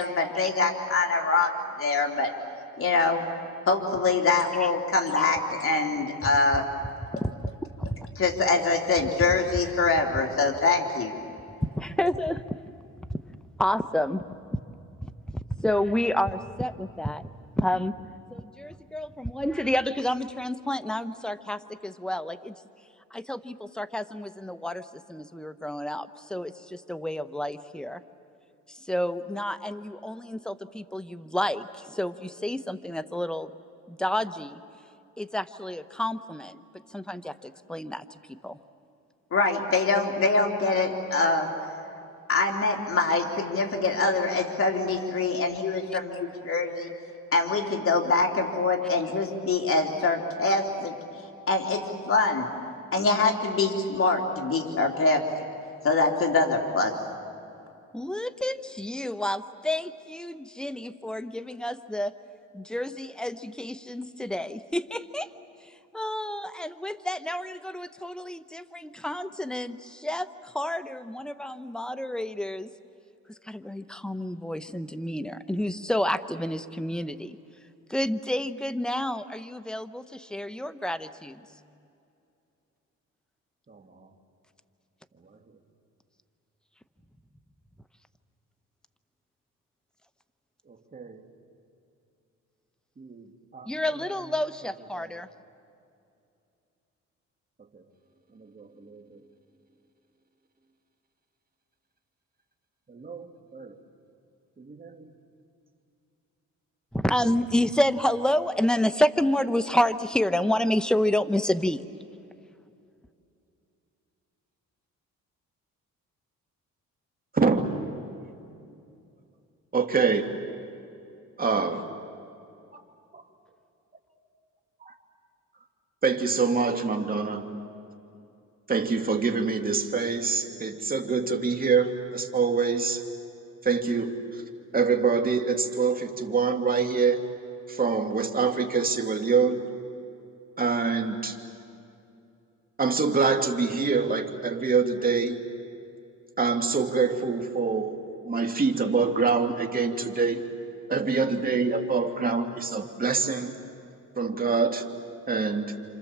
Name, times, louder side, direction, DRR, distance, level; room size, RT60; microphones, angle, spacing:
voice 1, 0.0-1.5 1.8-2.3 2.8-3.3 3.7-6.7 8.2-11.1 39.3-41.5 42.3-46.9 47.3-50.9 51.5-52.5 52.9-55.3 55.8-56.9, left 3 dB, 45° left, 1 dB, 3.5 m, -24 dB
voice 2, 11.6-12.6 13.1-13.2 13.6-14.2 14.5-14.6 15.0-17.2 17.6-18.0 18.3-22.5 23.1-28.0 28.7-33.5 33.9-34.6 35.2-36.6 36.9-38.0 38.4-38.6 57.9-62.1 62.5-65.3 65.9-72.7 73.5-77.4 77.9-81.4 93.6-95.3 106.9-111.8, left 1 dB, 5° left, 11 dB, 1.0 m, -29 dB
voice 3, 90.9-91.2 93.0-93.7 95.0-95.1 97.7-97.8 98.4-99.2 102.9-103.8 104.6-105.1 117.3-117.7 119.7-120.3 121.4-121.9 122.7-122.8 123.1-123.2 124.9-125.0 126.0-127.5 128.7-133.0 133.6-134.4 134.7-137.3 137.7-139.6 140.6-141.4 142.8-145.4 146.4-148.0 148.2-150.4 150.9-153.6 154.2-154.8 155.3-155.7, right 5 dB, 30° right, 4 dB, 2.3 m, -25 dB
29.0 x 27.0 x 7.4 m, 2.6 s
cardioid pair, 90°, 30 cm